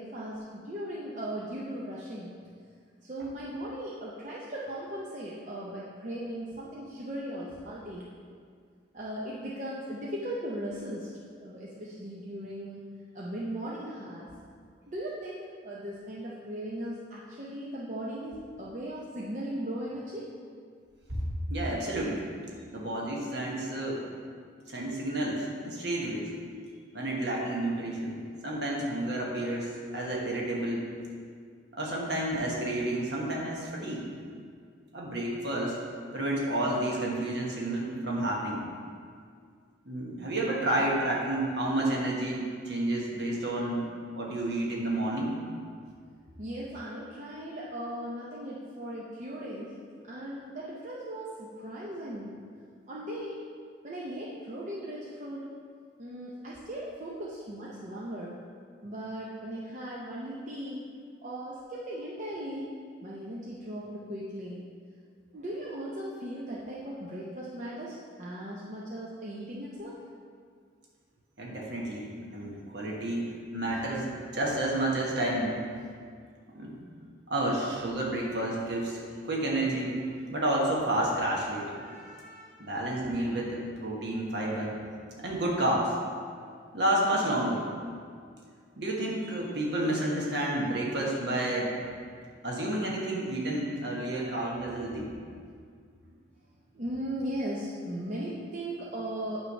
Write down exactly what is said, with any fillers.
fast during uh, due to rushing. So my body uh, tries to compensate uh, by craving something sugary or salty. Uh, it becomes difficult to resist, uh, especially during a mid-morning hours. Do you think uh, this kind of craving is actually the body's a way of signaling low energy? Yeah, absolutely. The body sends, uh, sends signals in strange ways when it lacking nutrition. Sometimes hunger appears as a irritable, or sometimes as craving, sometimes as fatigue. A breakfast prevents all these confusion signals from happening. Mm, Have you ever tried tracking how much energy changes based on what you eat in the morning? Yes, I tried uh, nothing it for a few days, and the difference was surprising. On day when I ate protein-rich fruit, mm, I stayed focused much longer. But when I had only tea or skipped it entirely, my energy dropped quickly. Do you also feel that type of breakfast matters as much as eating itself? Yeah, definitely. I mean, quality matters just as much as timing. I mean, our sugar breakfast gives quick energy but also fast crash later. Balanced meal with protein, fiber, and good carbs last much longer. Do you think uh, people misunderstand breakfast by assuming anything eaten earlier can't be healthy? Mm, yes, many think uh,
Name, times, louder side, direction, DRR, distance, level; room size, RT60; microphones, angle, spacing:
voice 1, 0.0-2.3 3.0-8.1 8.9-11.1 11.4-12.8 13.1-14.3 14.9-20.3 46.4-49.8 50.0-52.4 52.9-53.5 53.8-55.5 56.0-58.4 58.8-60.9 61.2-62.8 63.0-64.6 65.3-70.0 81.5-82.6 96.7-99.5, right 1 dB, 40° right, -6 dB, 0.7 m, -38 dB
voice 2, 21.5-22.3 22.7-24.0 24.7-26.3 26.9-28.2 28.4-30.8 31.8-34.1 34.9-35.8 36.1-38.6 39.8-43.9 44.2-45.4 71.4-74.1 74.3-75.6 76.5-76.8 77.3-80.0 80.3-81.8 82.6-84.8 85.2-85.9 86.7-87.7 88.8-91.7 92.4-95.1, right 1 dB, 60° right, -3 dB, 1.3 m, -30 dB
8.9 x 3.2 x 5.5 m, 2.1 s
head